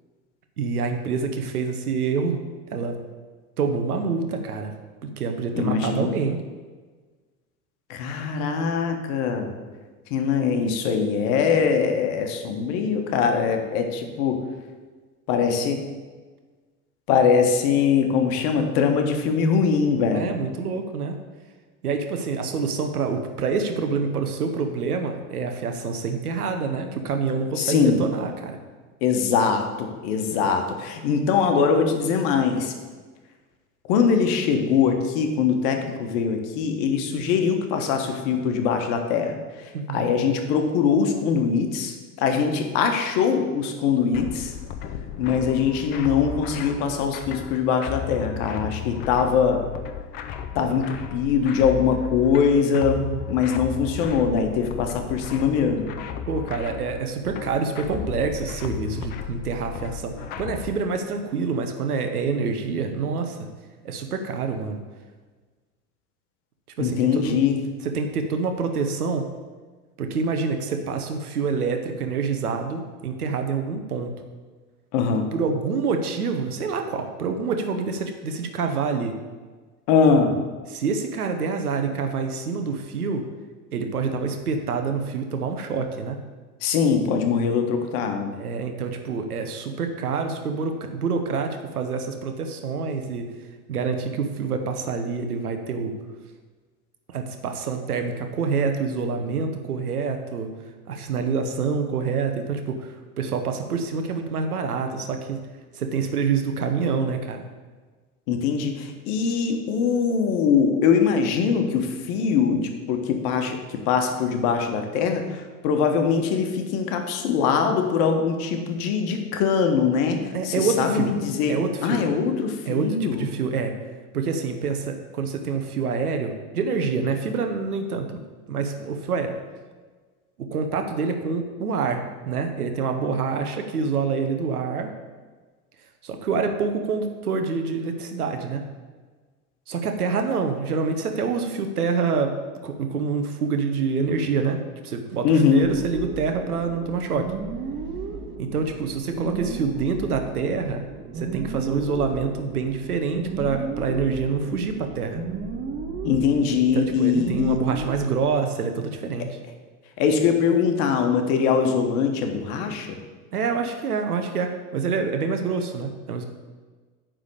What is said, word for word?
E a empresa que fez esse erro, ela tomou uma multa, cara, porque ela podia ter matado Imagina. alguém. Caraca! Renan, é isso aí é, é sombrio, cara. É, é tipo, parece, parece, como chama? Trama de filme ruim, É velho. muito louco, né? E aí, tipo assim, a solução para para este problema e para o seu problema é a fiação ser enterrada, né? Que o caminhão não consegue Sim, detonar, cara. exato, exato. Então agora eu vou te dizer mais. Quando ele chegou aqui, quando o técnico veio aqui, ele sugeriu que passasse o fio por debaixo da terra. Aí a gente procurou os conduítes, a gente achou os conduítes, mas a gente não conseguiu passar os fios por debaixo da terra, cara. Acho que ele tava, tava entupido de alguma coisa, mas não funcionou. Daí teve que passar por cima mesmo. Pô, cara, é, é super caro, super complexo esse serviço de enterrar a fiação. Quando é fibra é mais tranquilo, mas quando é, é energia, nossa, é super caro, mano. Tipo assim, tem todo, Entendi. você tem que ter toda uma proteção, porque imagina que você passa um fio elétrico energizado enterrado em algum ponto. E por Aham. algum motivo, sei lá qual, por algum motivo alguém decide, decide cavar ali. Ah, Se esse cara der azar e cavar em cima do fio, ele pode dar uma espetada no fio e tomar um choque, né? sim, pode morrer eletrocutado. É, então, tipo, é super caro, super burocrático fazer essas proteções e garantir que o fio vai passar ali, ele vai ter o, a dissipação térmica correta, o isolamento correto, a finalização correta. Então, tipo, o pessoal passa por cima que é muito mais barato, só que você tem esse prejuízo do caminhão, né, cara? Entendi. E o, eu imagino que o fio de, por- que, passa, que passa por debaixo da terra, provavelmente ele fica encapsulado por algum tipo de, de cano, né? É, é Você outro sabe fio, me é dizer. outro Ah, fio, é outro é outro tipo de fio. fio, é. Porque assim, pensa, quando você tem um fio aéreo, de energia, né? Fibra nem tanto, mas o fio aéreo, o contato dele é com o ar, né? Ele tem uma borracha que isola ele do ar, só que o ar é pouco condutor de, de eletricidade, né? Só que a terra não. Geralmente você até usa o fio terra como um fuga de, de energia, né? Tipo, você bota o chuveiro, você Uhum. liga o terra para não tomar choque. Então, tipo, se você coloca esse fio dentro da terra, você tem que fazer um isolamento bem diferente para a energia não fugir para a terra. Então, Entendi. tipo, ele tem uma borracha mais grossa, ele é todo diferente. É isso que eu ia perguntar. O material isolante é borracha? É, eu acho que é, eu acho que é. Mas ele é, é bem mais grosso, né? É mais-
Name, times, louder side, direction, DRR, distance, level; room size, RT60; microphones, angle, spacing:
voice 1, 0.6-2.4 2.7-3.0 3.6-4.7 5.0-6.4 20.1-21.2 21.8-28.6 39.7-40.1 52.7-53.2 56.3-63.5 63.8-64.8 66.8-67.4 67.8-69.3 70.0-74.1 75.1-79.1 80.7-83.2 83.7-86.2 88.3-93.3 93.7-95.9 97.1-100.5 100.9-105.4 105.7-107.4 120.3-121.1 121.5-122.0 122.7-123.7 124.1-128.2 128.5-129.3 130.4-134.9 136.0-138.6 139.7-142.3 142.6-147.3 148.4-150.8 151.2-155.2 156.7-159.4 163.3-166.3, right 5 dB, 75° right, 6 dB, 1.0 m, -26 dB
voice 2, 5.5-6.1 7.9-9.5 10.1-14.4 15.3-15.8 17.1-20.3 27.6-28.0 29.0-32.7 33.9-39.4 39.9-44.5 45.2-49.6 50.5-53.0 53.3-55.9 66.8-67.6 74.9-75.3 79.9-80.4 86.6-88.3 108.3-113.6 113.9-121.5 121.8-123.3 145.2-145.7 156.0-157.6 160.0-163.0, left 6 dB, 45° left, 5 dB, 1.2 m, -22 dB
sound 1, 44.1-60.7, left 9 dB, 20° left, 0.4 m, -34 dB
sound 2, 145.6-158.0, right 5 dB, 30° right, 1.1 m, -34 dB
9.5 x 3.8 x 6.7 m, 1.4 s
figure-of-eight pair, 75°, 46 cm